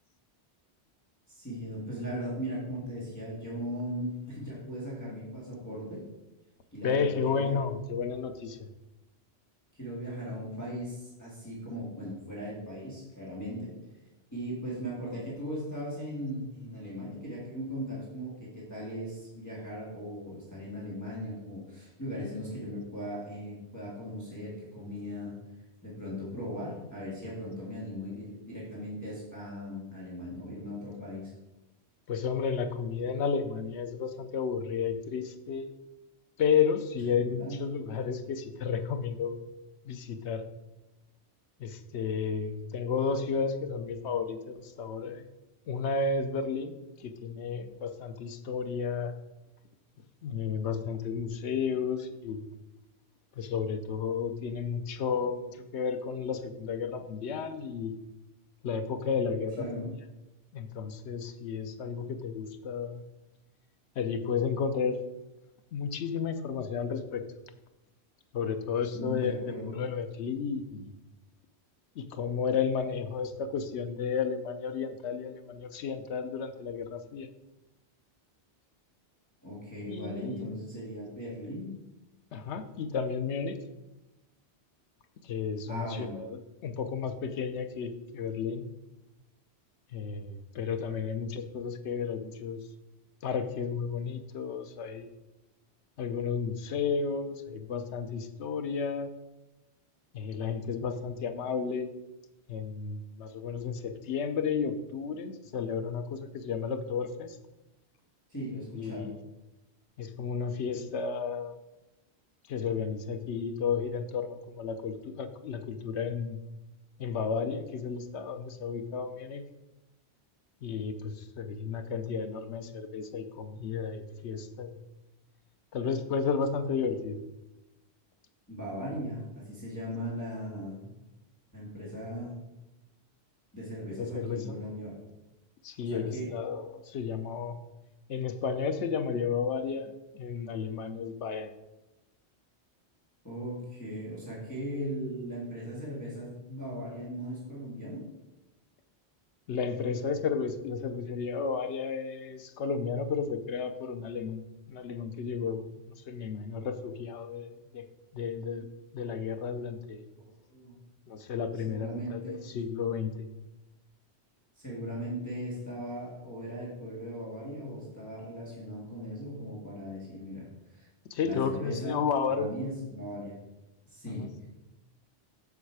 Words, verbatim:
Sí, eso, pues la verdad, mira, como te decía, yo ya pude sacar mi pasaporte y la Ve, verdad qué quiero, bueno, qué buena noticia. quiero viajar a un país así como, bueno, fuera del país, claramente. Y pues me acordé que tú estabas en, en Alemania y quería que me contaras como que qué tal es viajar o estar en Alemania, como lugares en los que yo me pueda, eh, pueda conocer, qué comida de pronto probar, a ver si de pronto me animo a ir directamente a, a Alemania o irme a otro país. Pues hombre, la comida en Alemania es bastante aburrida y triste, pero sí hay muchos lugares que sí te recomiendo visitar. Este, tengo dos ciudades que son mis favoritas hasta ahora. Una es Berlín, que tiene bastante historia, eh, bastantes museos y pues sobre todo tiene mucho, mucho que ver con la Segunda Guerra Mundial y la época de la Guerra Claro. Fría. Entonces, si es algo que te gusta, allí puedes encontrar muchísima información al respecto, sobre todo esto Mm, de- de del muro acuerdo. de Berlín y, y cómo era el manejo de esta cuestión de Alemania Oriental y Alemania Occidental durante la Guerra Fría. Ok, vale, Y, entonces sería Berlín. ajá, y también Múnich, que es una Ah, bueno. ciudad un poco más pequeña que, que Berlín, eh, pero también hay muchas cosas que ver, hay muchos parques muy bonitos, hay algunos museos, hay bastante historia, eh, la gente es bastante amable. En, más o menos en septiembre y octubre se celebra una cosa que se llama el Oktoberfest Sí, lo he escuchado. y es como una fiesta que se organiza aquí y todo gira en torno como a la, cultu- a la cultura en, en Bavaria, que es el estado donde está ubicado Múnich. Y pues hay una cantidad enorme de cerveza y comida y fiesta. Tal vez puede ser bastante divertido. Bavaria, así se llama la, la empresa de De cervezas aquí en cerveza. Colombia. O Sí, sea el que, estado se llamó, en español se llamaría Bavaria, en alemán es Bayern. ok, o sea que el- la empresa de cervezas Bavaria no es colombiana. La empresa de cerveza, la cervecería Bavaria es colombiana, pero fue creada por un alemán, un alemán que llegó, no sé, me imagino, refugiado de, de, de, de, de la guerra durante, Oh, no sé, la primera mitad del seguramente, siglo veinte. seguramente estaba o era del pueblo de Bavaria o estaba relacionado con eso, como para decir, mira, Sí, la tuvo que haber sido cerveza para bávaro. mí es Bavaria. Sí. Ujú.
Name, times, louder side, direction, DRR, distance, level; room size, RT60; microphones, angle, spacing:
voice 1, 1.3-6.1 6.7-7.6 9.7-13.7 14.3-25.3 25.8-31.3 37.1-37.6 59.6-59.9 68.9-69.8 79.4-81.7 85.7-86.2 108.3-109.1 128.5-130.9 131.5-132.4 133.5-135.0 135.9-136.3 143.2-148.0 160.2-160.8 161.6-162.4 164.6-170.9 171.2-172.0 172.3-173.4 173.9-174.3, equal, 15° left, -7 dB, 2.2 m, -38 dB
voice 2, 6.8-8.7 32.1-35.7 36.4-39.4 39.8-40.5 41.6-45.2 45.7-49.1 50.2-52.5 53.4-57.9 58.6-60.0 60.5-63.0 64.0-65.0 65.7-67.2 68.3-70.9 72.0-77.3 79.9-80.5 82.3-83.6 85.2-88.7 89.9-92.6 93.2-95.1 96.0-99.1 100.1-101.9 102.5-107.4 108.7-109.2 110.0-111.6 112.5-116.4 117.0-119.4 120.6-124.8 125.7-127.2 134.0-134.6 135.6-137.6 138.1-141.5 149.5-157.8 158.1-158.7 158.9-160.1 161.1-163.3 171.1-172.5 174.1-174.3, left 6 dB, 85° left, 7 dB, 1.0 m, -32 dB
7.1 x 6.5 x 4.7 m, 0.99 s
omnidirectional pair, 1.1 m